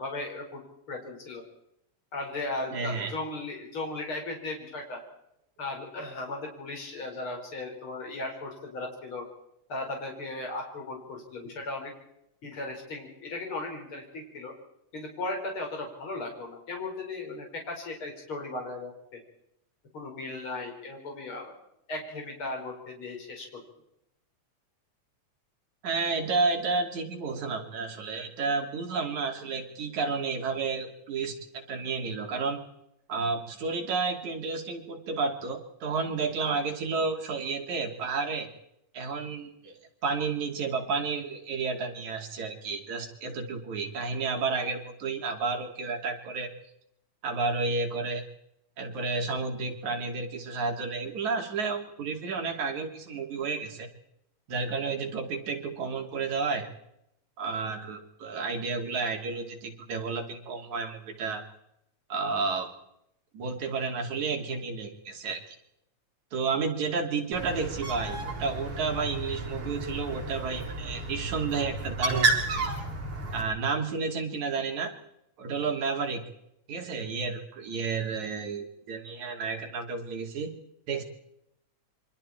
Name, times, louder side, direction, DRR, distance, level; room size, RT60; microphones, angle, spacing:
voice 1, 0.0-1.4 2.1-5.0 5.6-9.3 9.7-11.9 12.4-14.5 14.9-19.2 19.9-21.5 21.9-23.6, left 2 dB, 45° left, 1 dB, 5.9 m, -36 dB
voice 2, 2.7-3.2 25.8-32.6 33.1-38.5 38.9-46.5 47.2-48.2 48.8-53.9 54.5-56.7 57.4-61.4 62.1-62.7 63.3-65.6 66.3-72.7 73.3-74.9 75.4-76.2 76.7-80.5 80.9-81.0, right 4 dB, 75° right, 3 dB, 4.1 m, -31 dB
Bird, 67.3-73.4, right 3 dB, 50° right, 5.0 m, -31 dB
28.0 x 24.5 x 4.5 m, 0.80 s
omnidirectional pair, 3.4 m